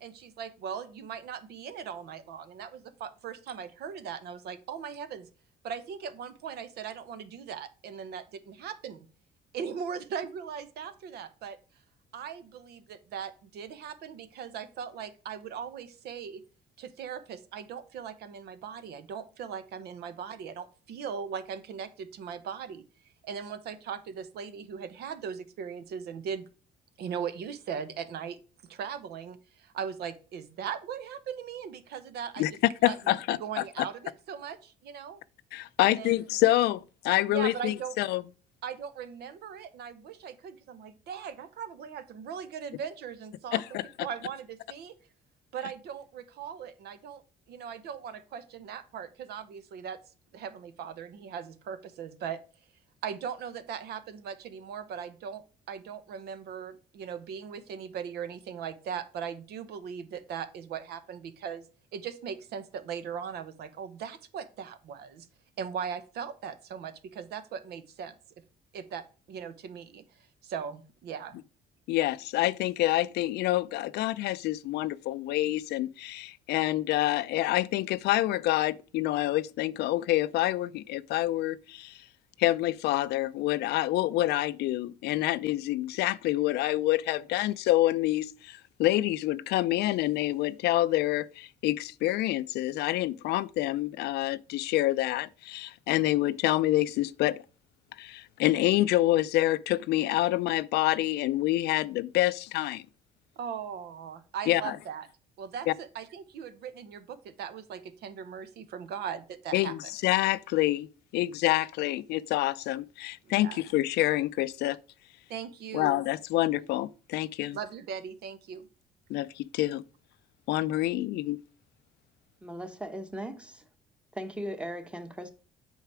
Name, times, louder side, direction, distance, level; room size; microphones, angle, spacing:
voice 1, 0.0-5.3 5.6-9.1 9.5-11.6 12.1-16.4 16.8-22.8 23.2-26.5 27.0-28.4 28.7-32.5 32.8-35.2 35.8-36.2 37.3-37.9 38.6-44.9 45.5-47.2 47.5-50.0 50.3-52.4 53.0-61.7 61.9-65.3 65.6-68.1 68.7-70.0 70.4-71.4 103.4-105.1 105.4-109.7 113.3-113.6 115.3-116.0 117.5-118.7, right 7 dB, 70° right, 0.9 m, -39 dB
voice 2, 32.8-33.4 33.8-33.9 35.5-38.2 43.5-43.8 71.9-82.0 82.4-97.4 98.0-102.8 104.5-104.8 105.7-105.8 109.5-110.9 111.1-114.8 115.7-117.6 119.1-119.8 120.5-121.4, left 16 dB, 80° left, 0.5 m, -27 dB
voice 3, 122.4-123.6 124.1-125.3, equal, 5° right, 1.0 m, -38 dB
8.2 x 4.7 x 4.8 m
cardioid pair, 110°, 17 cm